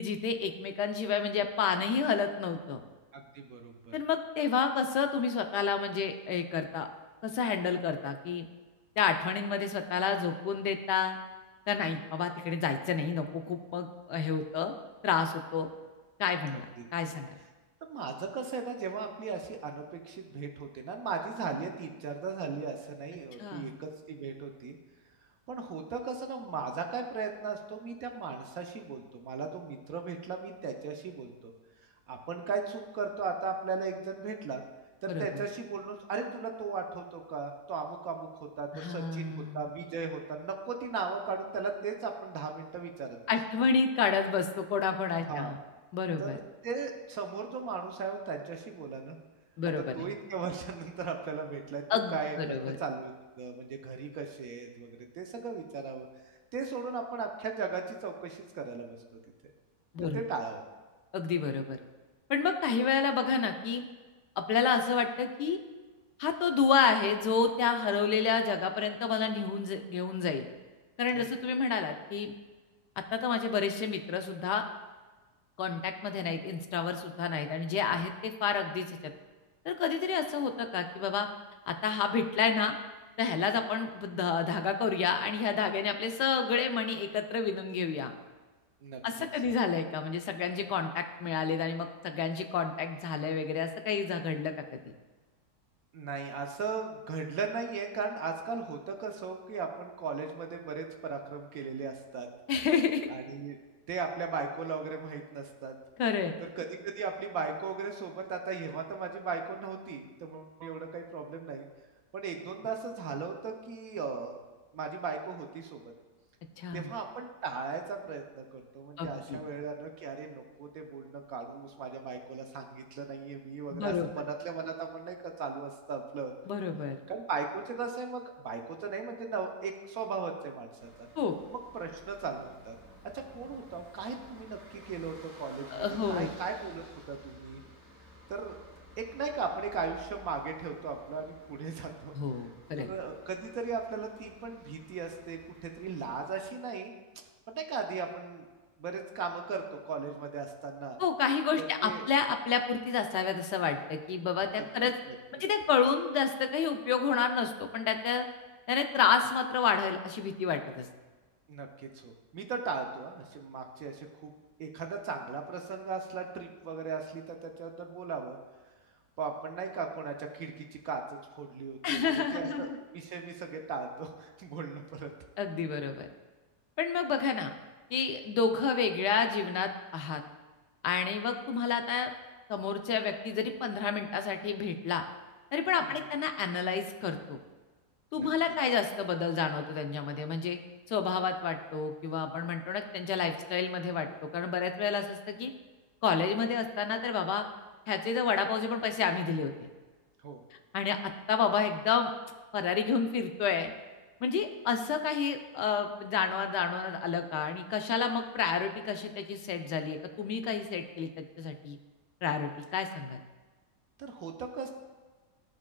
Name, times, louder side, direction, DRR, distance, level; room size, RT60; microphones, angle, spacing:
voice 1, 0.0-2.8 3.9-6.9 7.2-8.4 9.0-11.2 11.7-14.7 15.0-15.7 16.2-16.7 16.9-17.3 23.4-23.7 35.1-35.4 38.7-39.7 43.3-45.6 45.9-46.4 49.6-50.0 51.9-52.8 59.9-60.2 61.1-61.8 62.3-63.9 64.4-65.6 66.2-70.5 71.0-72.3 73.0-74.6 75.6-79.1 79.6-81.3 81.7-82.7 83.2-88.1 89.0-94.8 102.5-103.1 106.0-106.4 116.6-116.9 119.0-119.4 123.7-124.1 126.5-127.0 131.2-131.4 135.7-136.3 142.1-142.9 151.0-154.9 155.4-158.2 158.7-160.9 171.8-172.8 175.4-176.1 176.8-177.5 177.9-180.2 180.8-182.1 182.5-185.0 185.5-187.4 188.1-190.6 190.9-195.5 196.0-197.5 197.9-199.7 200.7-202.1 202.5-203.7 204.2-211.8 212.2-213.2, left 6 dB, 90° left, 7 dB, 1.2 m, -30 dB
voice 2, 3.1-3.9 16.5-16.9 17.8-24.8 25.5-31.5 32.1-34.6 35.0-43.2 45.3-45.5 46.2-49.2 49.9-56.1 56.5-59.0 60.1-60.7 71.2-71.3 77.9-78.0 88.8-89.3 95.9-102.3 103.1-103.6 103.9-105.7 106.4-111.7 112.1-114.4 114.7-115.8 116.7-126.3 127.1-131.1 131.7-132.7 133.1-137.6 138.3-138.7 139.0-142.5 142.8-146.9 147.5-148.5 148.8-151.0 151.8-152.0 154.6-154.7 155.1-155.2 161.5-164.3 164.6-168.4 169.2-171.0 171.3-172.0 172.3-175.1 185.8-185.9 188.1-188.3 200.2-200.4 214.0-214.7, right 5 dB, 65° right, 4 dB, 1.0 m, -37 dB
sound 1, 130.8-146.4, equal, 10° right, 1.3 m, -54 dB
13.5 x 4.8 x 2.2 m, 1.3 s
omnidirectional pair, 1.8 m